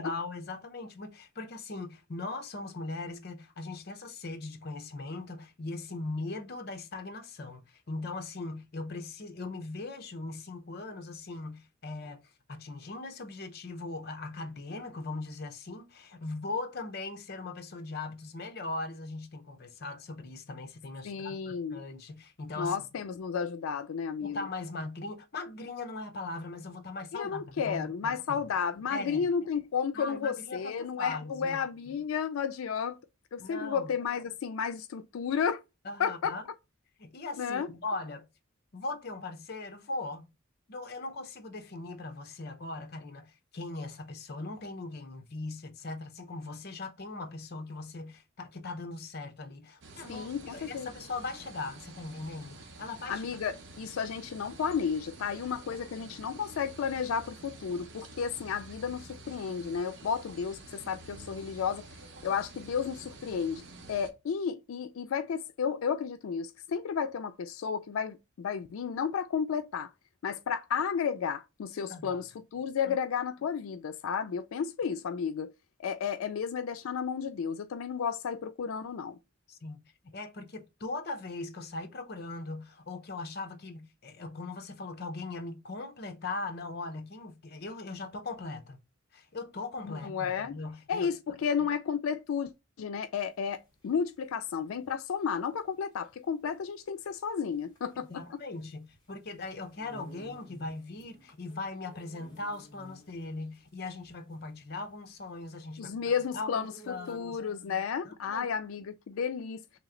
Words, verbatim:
Real, exatamente. Mui- Porque assim, nós somos mulheres que a gente tem essa sede de conhecimento e esse medo da estagnação. Então, assim, eu preciso, eu me vejo em cinco anos, assim, é, atingindo esse objetivo a- acadêmico, vamos dizer assim. Vou também ser uma pessoa de hábitos melhores. A gente tem conversado sobre isso também, você tem me ajudado Sim, bastante. Então, assim, nós temos nos ajudado, né, vou estar amigo? mais magrinha. Magrinha não é a palavra, mas eu vou estar mais Eu não saudável, vamos quero, dizer mais assim. saudável. Magrinha É. não tem como, que eu Ai, não vou magrinha ser, tanto não é, faz, não é a viu? minha, não adianta. Eu sempre vou ter Não. mais assim, mais estrutura, Aham. E assim, né? olha, vou ter um parceiro? Vou. Não- Eu não consigo definir para você agora, Karina, quem é essa pessoa. Não tem ninguém em vista, etcétera. Assim como você já tem uma pessoa que você tá, que tá dando certo ali. Eu vou- Sim, com Essa certeza. pessoa vai chegar, você tá entendendo? Ela vai chegar. Amiga, isso a gente não planeja, tá? Aí uma coisa que a gente não consegue planejar para o futuro, porque assim, a vida nos surpreende, né? Eu boto Deus, porque você sabe que eu sou religiosa, eu acho que Deus nos surpreende. É, e, e, e vai ter, eu, eu acredito nisso, que sempre vai ter uma pessoa que vai, vai vir não para completar, mas para agregar nos seus Aham. planos futuros e agregar na tua vida, sabe? Eu penso isso, amiga. É, é, é mesmo é deixar na mão de Deus. Eu também não gosto de sair procurando, não. Sim, é porque toda vez que eu saí procurando, ou que eu achava que, é, como você falou, que alguém ia me completar, não, olha, quem, eu, eu já tô completa. Eu tô completa, Não é? entendeu? É Eu, isso, porque não é completude, né? É, é multiplicação. Vem para somar, não para completar, porque completa a gente tem que ser sozinha. exatamente, porque daí eu quero alguém que vai vir e vai me apresentar os planos dele, e a gente vai compartilhar alguns sonhos, a gente vai Os mesmos compartilhar alguns planos planos. futuros, né? Ai, Exatamente. amiga, que delícia.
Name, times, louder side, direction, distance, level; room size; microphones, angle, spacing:
voice 1, 0.0-12.2 12.5-22.8 24.2-28.4 28.9-29.3 29.9-31.6 33.4-33.9 35.8-36.4 37.0-38.3 38.7-40.3 40.7-53.2 71.9-72.2 72.9-73.0 79.5-88.8 89.1-91.1 98.1-106.0 106.3-107.4 108.0-108.5, left 3 dB, 50° left, 0.6 m, -39 dB
voice 2, 21.0-21.8 22.6-24.5 27.1-33.0 33.3-35.6 36.0-36.4 37.4-37.7 50.1-50.9 53.1-61.8 62.2-63.6 63.9-69.9 70.2-75.5 75.8-79.2 89.8-90.6 90.9-92.5 92.8-98.2 105.8-109.6, left 6 dB, 90° left, 0.4 m, -32 dB
sound 1, 49.8-64.1, right 2 dB, 65° right, 0.7 m, -49 dB
sound 2, 93.3-107.5, right 2 dB, 20° left, 1.3 m, -56 dB
3.2 x 3.0 x 3.7 m
head